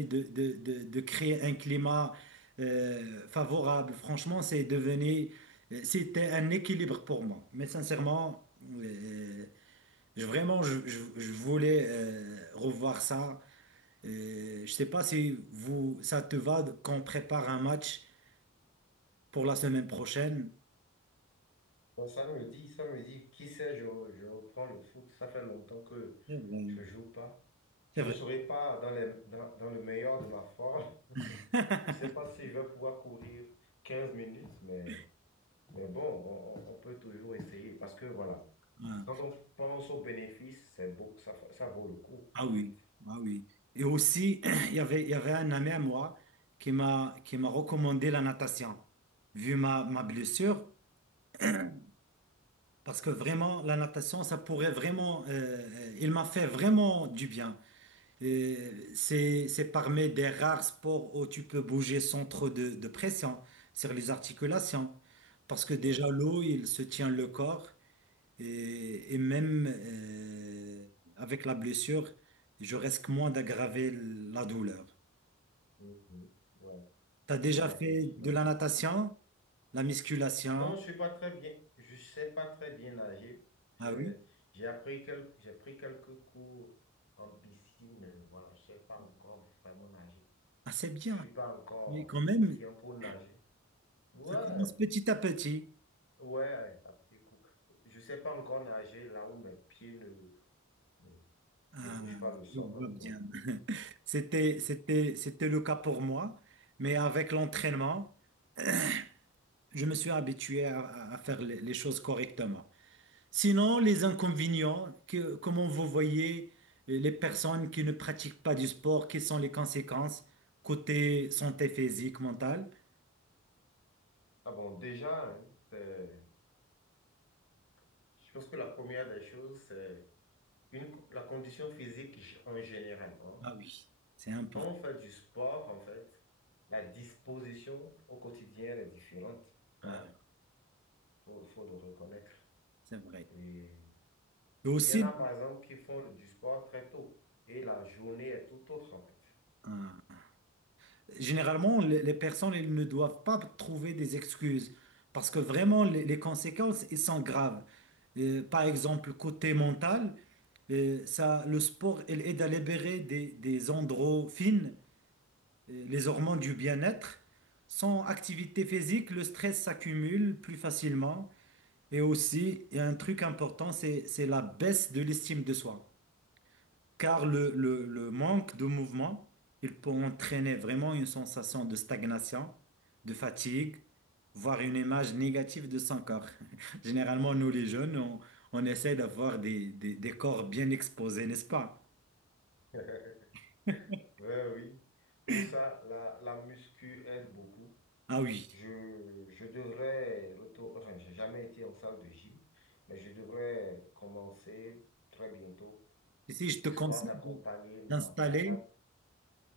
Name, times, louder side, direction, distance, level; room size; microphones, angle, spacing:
voice 1, 0.0-9.5 10.2-13.4 14.0-18.0 19.3-20.5 26.3-26.8 28.0-28.2 31.2-32.0 34.9-35.0 38.8-39.1 42.3-42.7 43.0-43.4 43.7-46.2 46.6-48.8 49.3-50.7 51.4-51.8 52.9-57.6 58.2-64.9 65.5-67.7 68.4-70.9 71.2-72.1 72.6-74.9 77.3-79.1 79.7-80.7 83.8-84.2 90.7-91.3 91.9-92.6 93.0-93.1 94.5-95.7 101.7-102.2 102.5-106.4 106.8-108.1 108.6-109.1 109.7-112.7 113.3-116.5 116.9-120.2 120.6-122.7 133.4-133.8 134.2-134.6 139.8-140.0 142.9-143.2 144.6-145.1 149.6-150.3 151.1-154.7 155.1-157.7 158.2-160.2 160.7-164.8 165.7-167.2 167.7-171.3 171.9-175.8 177.0-179.2 179.6-182.5 183.0-183.8 184.3-191.8 193.7-194.0 195.3-195.5 198.1-198.5 206.3-206.9 207.2-207.4 207.9-208.6, right 3 dB, 60° right, 1.3 m, -32 dB
voice 2, 22.0-26.3 26.7-27.4 27.9-31.0 32.0-33.5 33.8-35.0 35.7-38.4 39.1-42.2 65.8-66.0 75.8-76.3 76.6-76.8 77.4-78.4 80.5-83.4 83.8-84.2 84.5-86.7 87.2-90.2 91.1-93.4 94.1-94.7 96.2-97.4 97.8-100.3 101.0-101.2 101.8-103.1 124.4-126.3 128.2-130.0 130.7-133.4 134.5-136.1 136.7-139.4 139.8-140.1 141.3-142.4 143.3-143.9 144.8-147.1 147.5-149.3 192.7-193.2 193.7-193.8 194.2-194.8 195.3-197.7 198.5-204.8 205.1-205.8 206.6-208.6, left 1 dB, 70° left, 6.9 m, -42 dB
Walk footsteps, 30.2-30.5 31.2-31.4 32.2-32.6 33.2-33.6 34.4-34.8 35.7-36.1 36.5-36.9 37.4-37.9 38.8-39.3, equal, 20° left, 4.6 m, -53 dB
20.0 x 8.8 x 5.1 m
head